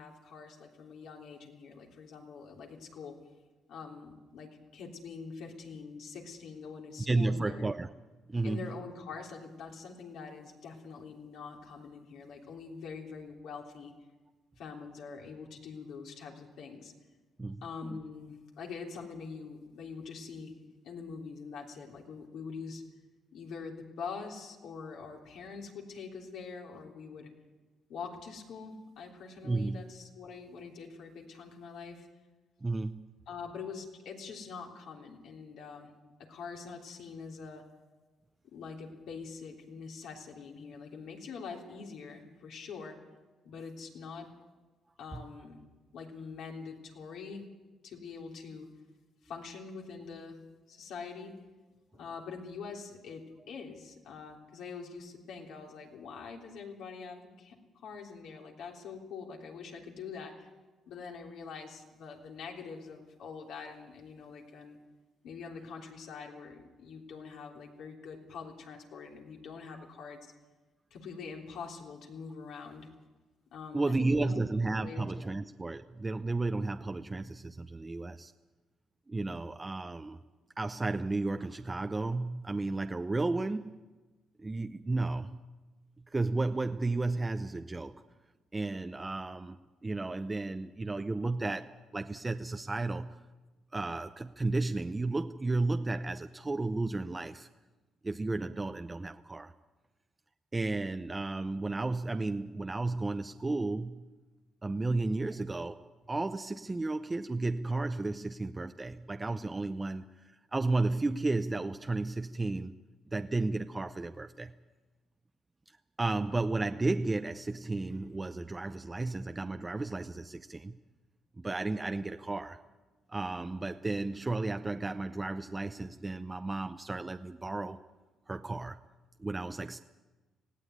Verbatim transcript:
have cars like from a young age in here, like for example, like in school, um, like kids being fifteen, sixteen, going to Getting school their in first their car. in their Hmm. own cars. Like that's something that is definitely not common in here. Like only very, very wealthy families are able to do those types of things. Um, like it's something that you that you would just see in the movies, and that's it. Like we, we would use either the bus, or our parents would take us there, or we would walk to school. I personally, Hmm. that's what I what I did for a big chunk of my life. Hmm. Uh, but it was it's just not common, and um, a car is not seen as a like a basic necessity in here. Like it makes your life easier for sure, but it's not um, like mandatory to be able to function within the society. Uh, but in the U S, it is, because I always used to think, I was like, why does everybody have ca- cars in there? Like that's so cool. Like I wish I could do that. But then I realized the the negatives of all of that, and, and you know, like um, maybe on the countryside where you don't have like very good public transport, and if you don't have a car, it's completely impossible to move around. Um, Well, the and U S doesn't have related to public that. transport. They don't. They really don't have public transit systems in the U S. You know, um, outside of New York and Chicago. I mean, like a real one. You, no, because what what the U S has is a joke, and um, you know, and then you know, you're looked at, like you said, the societal uh, c- conditioning. You look, you're looked at as a total loser in life if you're an adult and don't have a car. And um, when I was, I mean, when I was going to school a million years ago, all the sixteen year old kids would get cars for their sixteenth birthday. Like I was the only one, I was one of the few kids that was turning sixteen that didn't get a car for their birthday. Um, but what I did get at sixteen was a driver's license. I got my driver's license at sixteen, but I didn't, I didn't get a car. Um, but then shortly after I got my driver's license, then my mom started letting me borrow her car when I was like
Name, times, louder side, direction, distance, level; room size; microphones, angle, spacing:
voice 1, 0.0-3.2 3.7-7.7 8.4-13.9 14.6-16.9 17.6-20.5 20.8-22.8 23.3-27.3 27.9-32.1 33.3-35.9 36.3-37.6 38.4-43.0 43.4-44.3 45.0-45.6 45.9-47.5 47.8-48.7 49.2-50.4 50.7-51.3 51.9-60.5 60.9-64.8 65.2-70.3 70.9-72.9 73.5-74.4 74.8-75.4, left 5 dB, 75° left, 3.4 m, -44 dB
voice 2, 7.1-7.9 8.3-8.7 17.4-18.0 29.4-29.8 32.6-33.1 45.1-45.2 69.7-69.8 73.7-78.3 79.1-80.2 80.6-83.8 84.4-85.4 86.1-88.0 88.5-93.2 93.7-97.5 98.0-99.5 100.5-104.1 104.6-112.7 113.1-114.5 116.0-120.8 121.4-122.7 123.1-127.8 128.3-128.8 129.2-129.8, right 2 dB, 20° right, 0.6 m, -33 dB
18.5 x 16.0 x 9.5 m
cardioid pair, 90°, 0 cm